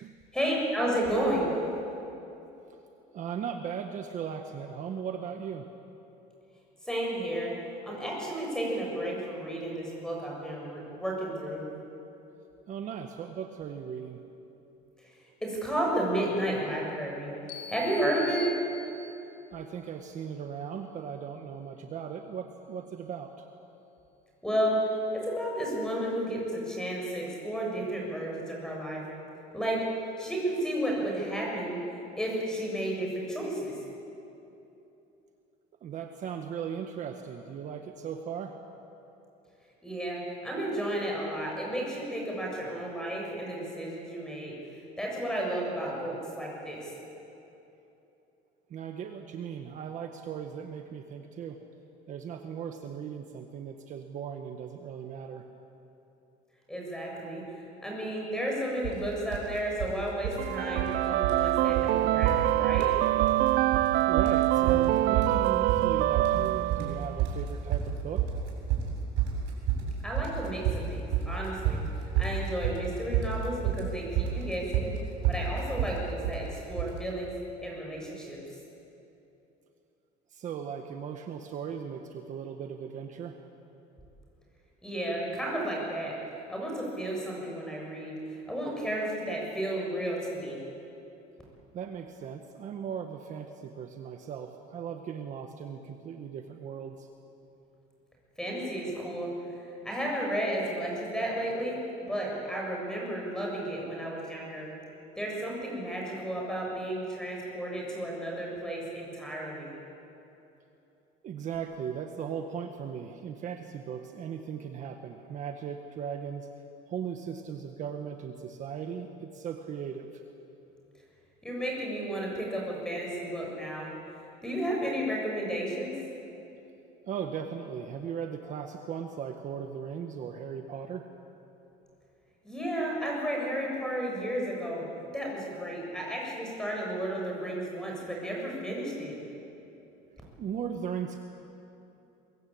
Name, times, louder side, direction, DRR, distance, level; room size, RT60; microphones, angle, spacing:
voice 1, 0.3-1.5 6.8-7.5 7.8-11.6 15.1-18.5 24.4-24.8 25.1-29.0 29.5-29.8 30.2-31.8 32.2-33.7 39.8-44.5 45.0-46.9 56.7-62.9 70.0-71.8 72.2-74.9 75.3-77.3 77.6-78.4 84.8-86.2 86.5-90.6 98.4-99.3 99.8-104.7 105.1-109.7 121.4-123.9 124.4-125.9 132.4-134.8 135.1-139.2, right 1 dB, 5° left, -2 dB, 7.1 m, -32 dB
voice 2, 3.1-5.7 12.7-14.2 19.5-23.4 35.8-38.6 48.7-51.6 52.1-55.5 64.1-68.5 80.3-83.4 91.7-97.1 111.2-116.5 116.9-120.2 127.1-131.1 140.4-141.2, right 7 dB, 45° right, 5 dB, 1.4 m, -38 dB
sound 1, 17.5-19.4, left 4 dB, 65° left, 3.3 m, -42 dB
sound 2, 58.8-59.0 59.3-59.9 60.2-61.0 61.2-61.5 61.7-61.9 62.2-63.0 63.2-63.9 64.2-77.0, right 9 dB, 85° right, 7.6 m, -30 dB
sound 3, 60.4-67.4, right 17 dB, 60° right, 0.5 m, -25 dB
23.5 x 22.5 x 8.6 m, 2.9 s
cardioid pair, 150°, 18 cm